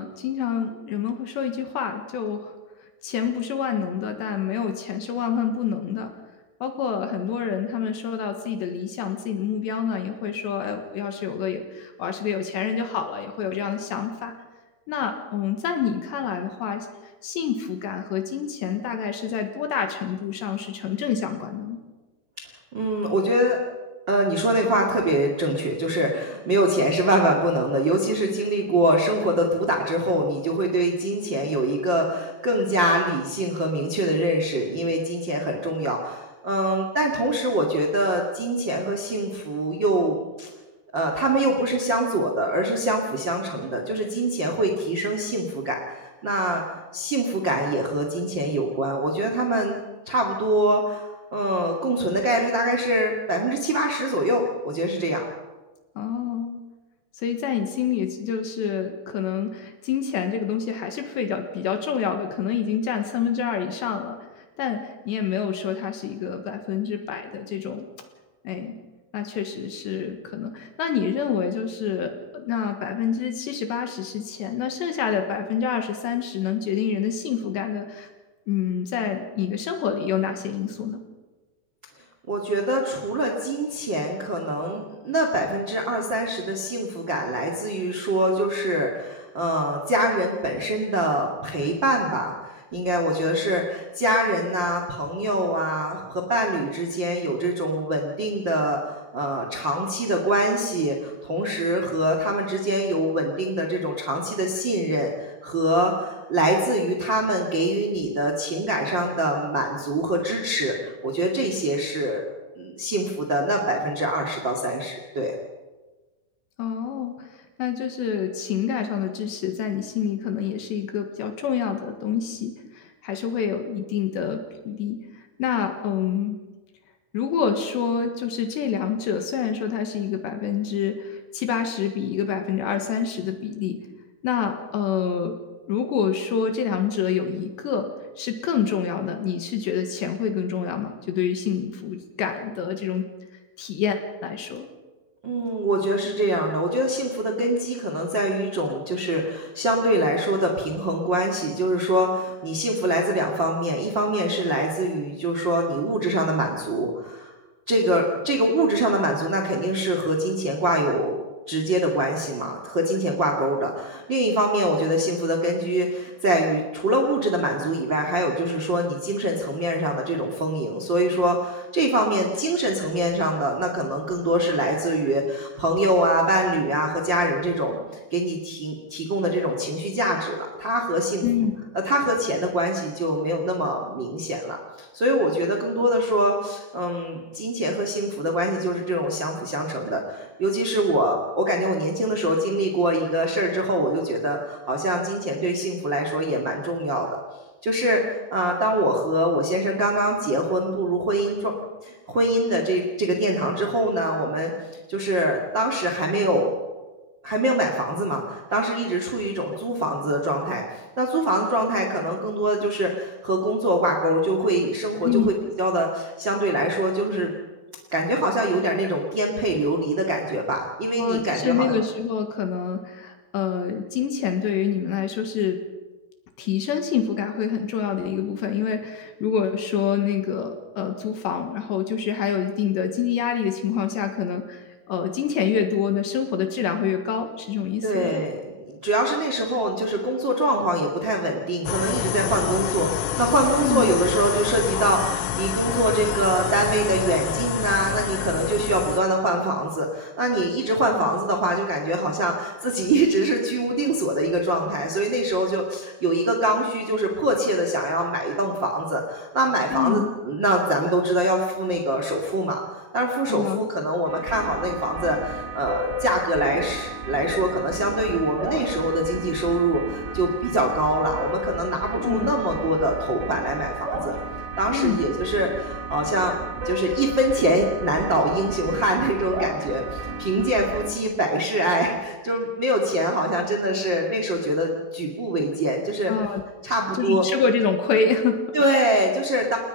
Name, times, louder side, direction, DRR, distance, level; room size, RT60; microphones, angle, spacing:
voice 1, 0.0-2.5 3.0-6.1 6.6-14.3 14.9-16.9 17.2-21.8 56.0-56.6 57.2-67.9 68.5-68.7 69.1-78.1 78.5-81.0 116.6-117.3 117.6-125.0 125.4-126.4 127.1-133.8 134.2-135.4 135.7-137.9 138.2-143.0 143.6-144.7 181.2-181.5 215.0-215.3 221.0-225.6 226.4-238.2 243.6-243.9 259.7-260.1 263.3-263.6 272.0-272.4 274.7-275.0 286.1-286.4 286.9-288.7, left 7 dB, 65° left, 6 dB, 3.4 m, -27 dB
voice 2, 22.7-23.6 24.1-40.5 40.9-46.6 46.9-49.8 50.0-55.2 82.3-112.2 112.6-115.3 145.2-157.3 157.7-181.2 181.7-197.1 197.6-201.5 201.8-204.5 204.9-206.5 207.2-210.6 211.0-217.4 217.9-221.7 237.8-274.1 274.6-276.3 276.6-286.1 286.6-287.2 288.5-289.6, right 1 dB, 50° right, 2 dB, 1.3 m, -24 dB
sound 1, 241.7-249.0, left 12 dB, 85° left, 3.5 m, -28 dB
sound 2, 264.0-280.9, right 2 dB, 75° right, 6.9 m, -33 dB
29.0 x 19.0 x 5.5 m, 1.2 s
omnidirectional pair, 6.0 m